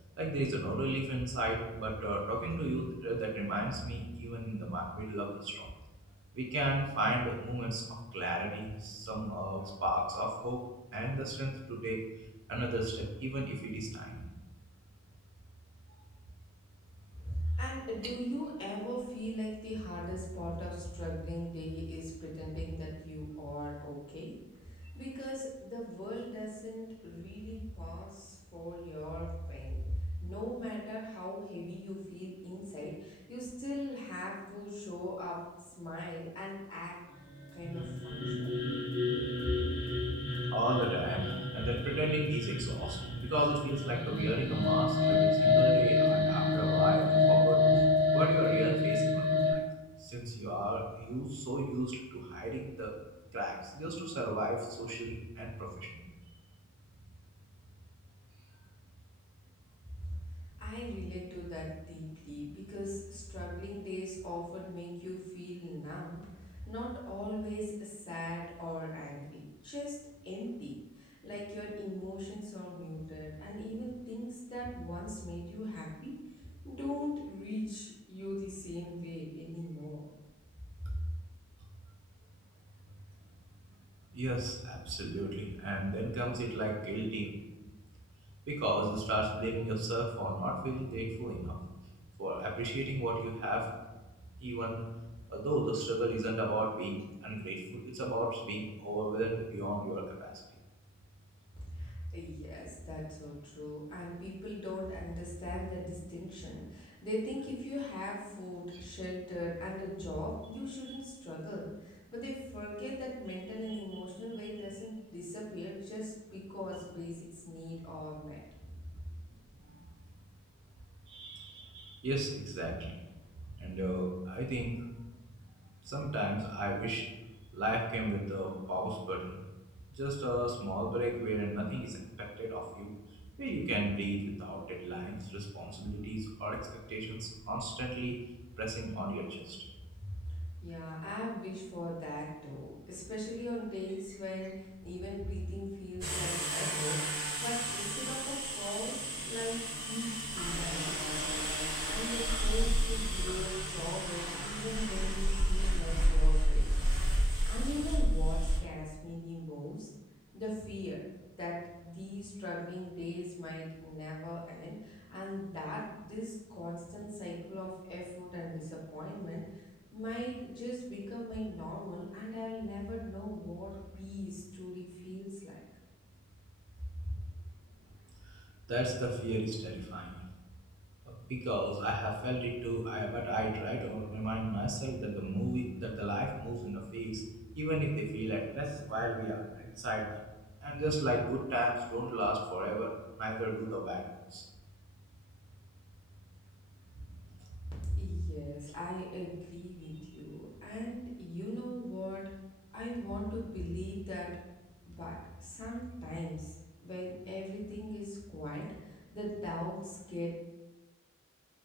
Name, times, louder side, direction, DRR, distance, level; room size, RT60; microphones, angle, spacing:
voice 1, 0.2-5.7 6.3-7.8 8.1-10.6 10.9-12.0 12.5-14.2 40.5-47.6 48.1-49.6 50.0-52.9 53.3-55.9 84.1-87.3 88.5-91.6 92.2-93.6 94.4-94.8 95.3-100.3 110.9-111.0 113.7-113.8 119.7-119.8 121.1-122.9 123.6-124.8 125.9-127.0 127.5-129.3 130.0-132.9 133.4-136.6 136.9-138.2 138.6-139.6 178.7-180.2 181.1-187.2 187.5-190.2 190.6-192.9 193.2-194.4, right 1 dB, 60° right, -1 dB, 0.4 m, -35 dB
voice 2, 17.2-24.3 24.6-35.5 35.8-37.0 37.5-38.6 39.4-39.5 60.0-60.2 60.6-70.0 70.2-80.0 80.8-80.9 101.7-118.4 140.0-156.6 157.2-159.9 160.3-161.0 161.4-175.6 177.1-177.2 197.8-202.3 202.7-204.4 204.9-206.5 206.8-210.3, left 1 dB, 25° left, -5 dB, 0.6 m, -40 dB
sound 1, 37.6-49.5, left 3 dB, 70° left, 0.9 m, -29 dB
sound 2, 146.0-158.6, equal, 20° right, 0.7 m, -31 dB
2.4 x 2.0 x 2.6 m, 1.1 s
head